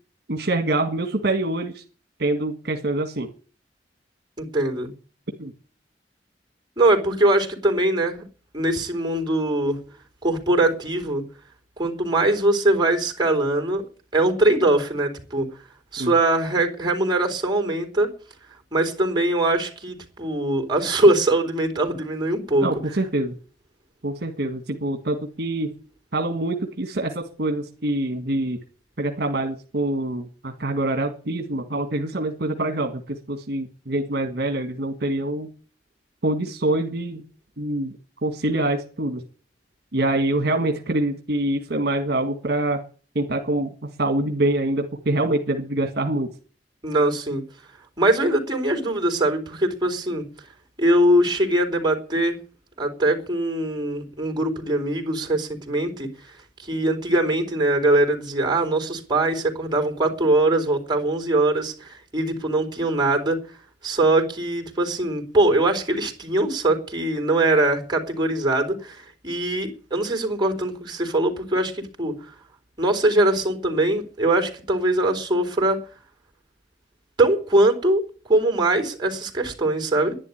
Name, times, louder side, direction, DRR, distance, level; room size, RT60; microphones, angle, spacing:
voice 1, 0.3-1.8 2.2-3.3 5.4-5.5 16.0-16.1 22.6-23.4 24.0-25.7 26.1-28.6 29.0-35.5 36.2-37.2 37.6-37.9 38.2-39.2 39.9-42.8 43.2-43.7 44.0-46.3, right 2 dB, 65° right, 5 dB, 1.7 m, -25 dB
voice 2, 4.4-4.9 6.8-8.2 8.5-9.8 10.2-11.2 11.8-13.8 14.1-15.5 15.9-18.1 18.7-22.8 46.8-47.4 48.0-50.2 50.8-52.4 52.8-63.4 63.8-72.1 72.8-75.8 77.2-78.0 78.3-80.2, right 1 dB, 25° right, 3 dB, 4.0 m, -22 dB
11.0 x 11.0 x 9.9 m, 0.41 s
head